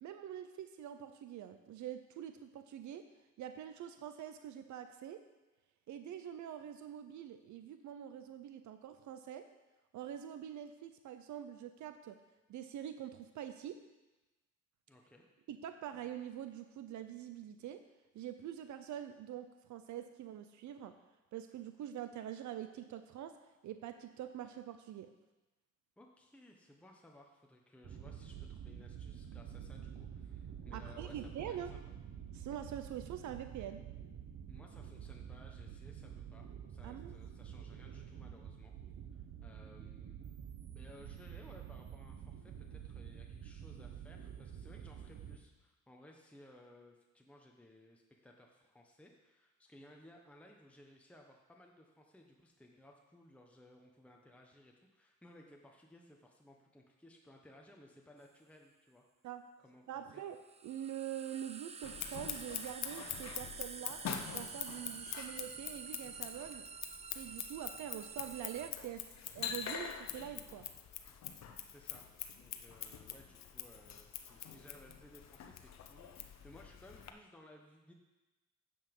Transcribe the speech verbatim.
Même mon Netflix, il est en portugais. Hein. J'ai tous les trucs portugais. Il y a plein de choses françaises que j'ai pas accès. Et dès que je mets en réseau mobile, et vu que moi, mon réseau mobile est encore français, en réseau mobile Netflix, par exemple, je capte des séries qu'on ne trouve pas ici. Okay. TikTok, pareil, au niveau du coup de la visibilité. J'ai plus de personnes donc françaises qui vont me suivre parce que du coup, je vais interagir avec TikTok France et pas TikTok marché portugais. Ok, c'est bon à savoir. Faudrait que je vois si je peux trouver une astuce grâce à ça du coup. Mais après, euh, ouais, V P N, hein. Sinon la seule solution, c'est un V P N. Moi, ça fonctionne pas. J'ai essayé, ça veut pas. Ça, ah reste, ça change rien du tout malheureusement. Euh, mais euh, je verrai, ouais, par rapport à un forfait, peut-être il y a quelque chose à faire parce que c'est vrai que j'en ferai plus. En vrai, si euh, effectivement j'ai des spectateurs français, parce qu'il y a un, un live où j'ai réussi à avoir pas mal de français et du coup c'était grave cool, genre je, on pouvait interagir et tout. Mais avec les portugais c'est forcément plus compliqué, je peux interagir mais c'est pas naturel, tu vois. Ah. Comment après, le, le but c'est quand même de garder ces personnes-là dans faire d'une communauté et vu qu'elles s'abonnent, et du coup après elles reçoivent l'alerte et elles, elles reviennent sur ce live quoi. C'est ça. Donc euh, ouais du coup... Euh, si j'ai relevé des français, c'est pas moi. Mais moi, je suis quand même plus dans la vie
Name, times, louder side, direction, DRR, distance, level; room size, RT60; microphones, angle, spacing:
voice 1, 0.0-3.1 3.4-5.2 5.9-9.5 9.9-12.2 12.5-13.8 15.5-17.8 18.1-20.9 21.3-23.4 23.6-25.1 30.7-31.7 32.3-33.8 36.8-37.1 59.2-59.4 59.9-60.4 60.6-64.0 64.3-66.6 67.1-69.1 69.3-70.7, right 10 dB, 70° right, 9 dB, 0.7 m, -45 dB
voice 2, 14.9-15.3 26.0-31.8 34.5-38.7 39.1-40.3 40.7-59.0 59.6-59.8 60.1-60.2 71.6-72.1 72.3-77.9, left 1 dB, 5° left, 0 dB, 1.1 m, -60 dB
sound 1, 27.8-45.4, right 8 dB, 55° right, 1.0 m, -48 dB
sound 2, 58.2-58.3 60.3-68.7, right 6 dB, 20° right, 0.4 m, -49 dB
Scissors, 61.8-77.1, left 8 dB, 60° left, 0.9 m, -45 dB
9.3 x 7.1 x 5.4 m, 1.1 s
cardioid pair, 90°, 30 cm